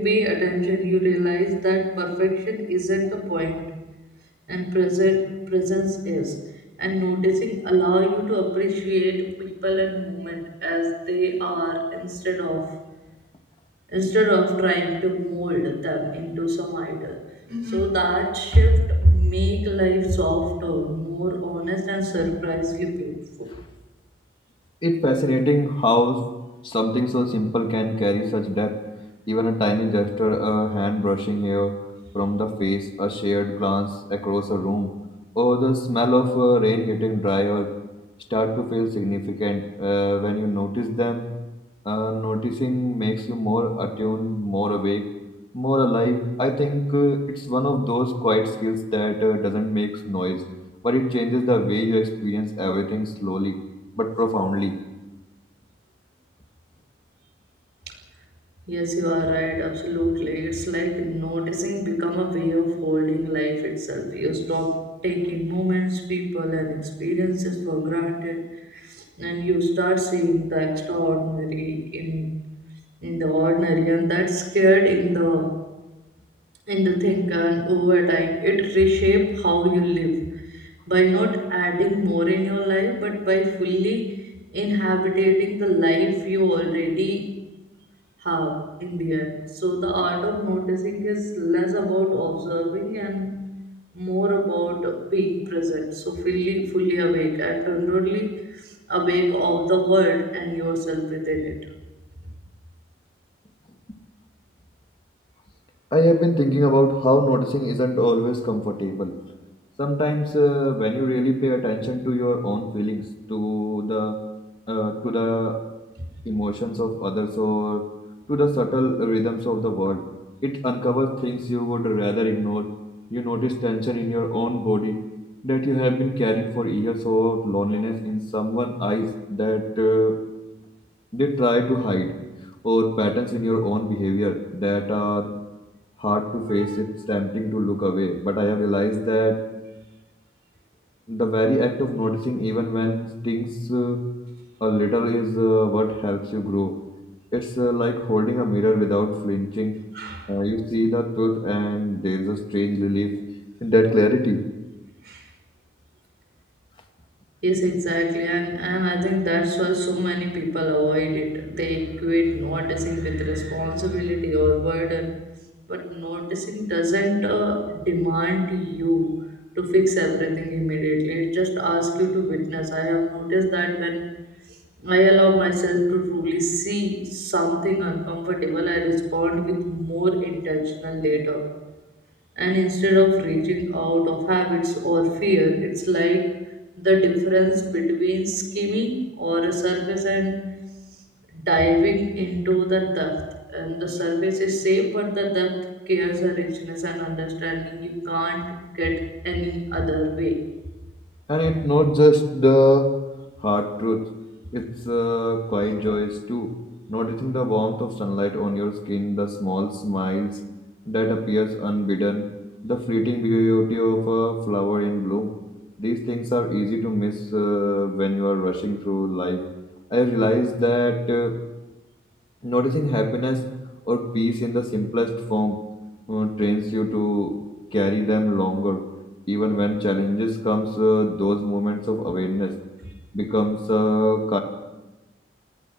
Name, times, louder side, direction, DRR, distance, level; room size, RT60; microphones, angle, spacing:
voice 1, 0.0-3.6 4.5-6.4 6.8-12.7 13.9-17.2 17.5-23.5 58.7-68.4 68.7-72.4 73.0-75.6 76.7-84.1 84.5-87.3 88.2-93.4 93.9-98.3 98.9-101.6 136.5-136.8 150.0-150.3 155.0-155.2 157.4-165.2 165.7-169.2 169.6-174.1 174.8-181.5 182.4-186.3 186.8-190.5 191.3-200.4, equal, 65° right, 6 dB, 5.6 m, -23 dB
voice 2, 24.8-26.2 26.6-28.8 29.3-31.8 32.1-34.9 35.3-37.7 38.3-41.3 41.8-45.0 45.5-50.4 50.8-53.6 54.0-54.7 105.9-109.2 109.8-114.2 114.7-115.6 116.2-117.9 118.3-120.1 120.4-122.7 123.1-125.0 125.4-130.2 131.1-132.1 132.6-135.3 136.0-139.4 141.1-144.0 144.6-146.8 147.3-149.8 150.3-153.2 153.6-154.4 201.3-202.9 203.4-204.0 204.5-206.5 206.9-210.4 210.9-212.3 212.6-215.3 215.8-219.4 219.9-221.4 222.4-223.4 223.8-225.6 226.1-227.4 227.7-228.8 229.3-232.5 233.1-234.4, equal, 30° left, 4 dB, 2.6 m, -22 dB
28.5 x 19.5 x 6.3 m, 1.1 s
head